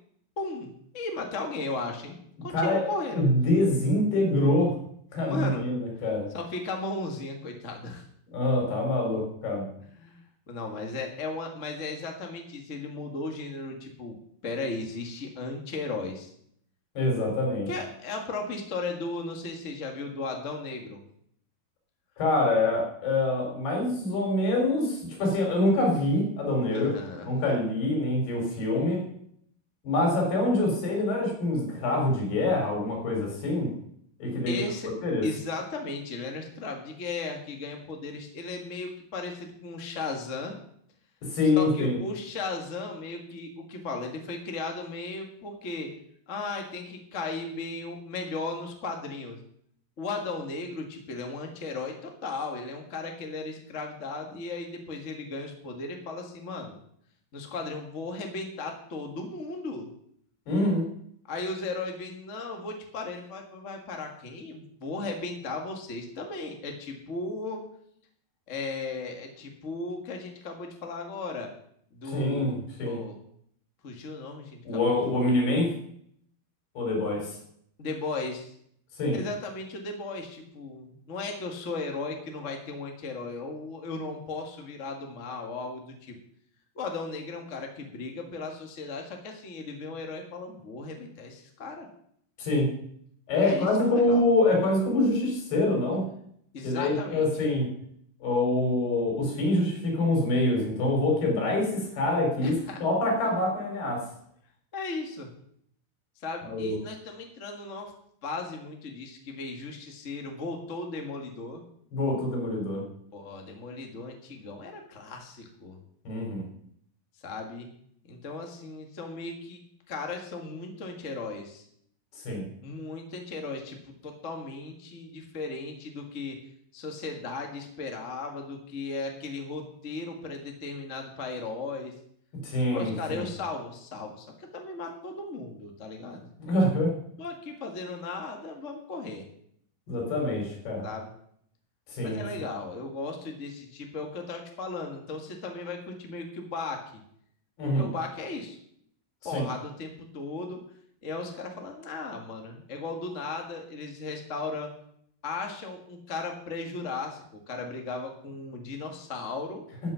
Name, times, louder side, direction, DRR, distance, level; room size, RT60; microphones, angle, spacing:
voice 1, 0.4-3.2 5.2-5.7 6.3-8.0 9.9-14.2 14.4-16.3 17.7-21.0 26.7-27.3 34.5-34.9 35.2-40.5 41.6-45.9 46.3-49.4 50.0-56.8 57.3-59.9 61.3-67.6 68.5-71.5 71.9-72.6 72.8-73.2 73.8-75.4 77.1-77.2 77.8-78.5 79.1-86.2 86.7-91.9 93.3-94.2 96.5-97.3 102.4-102.8 104.7-105.3 106.2-107.9 108.2-111.6 113.1-115.8 117.2-117.7 118.1-121.6 122.6-126.4 126.7-131.9 132.6-136.3 137.2-139.3 140.8-141.1 142.0-146.8 147.7-148.6 149.2-150.6 151.0-154.7 155.2-159.6, left 3 dB, 50° left, 2 dB, 0.8 m, -36 dB
voice 2, 3.1-4.7 5.1-6.3 8.3-9.6 17.0-17.7 22.2-26.9 27.3-29.0 29.8-33.7 34.2-34.6 35.0-35.2 41.3-42.0 60.5-60.8 72.0-73.0 74.7-75.7 76.8-77.4 79.0-79.2 92.4-92.7 93.3-96.0 96.6-97.7 98.2-104.0 106.4-106.8 111.9-112.8 116.1-116.4 122.3-122.4 132.4-133.3 136.4-136.9 139.9-140.8 141.9-142.2 147.6-147.9 149.3-149.5 159.8-159.9, left 2 dB, 80° left, 0 dB, 5.6 m, -25 dB
12.5 x 8.2 x 5.7 m, 0.68 s
omnidirectional pair, 4.5 m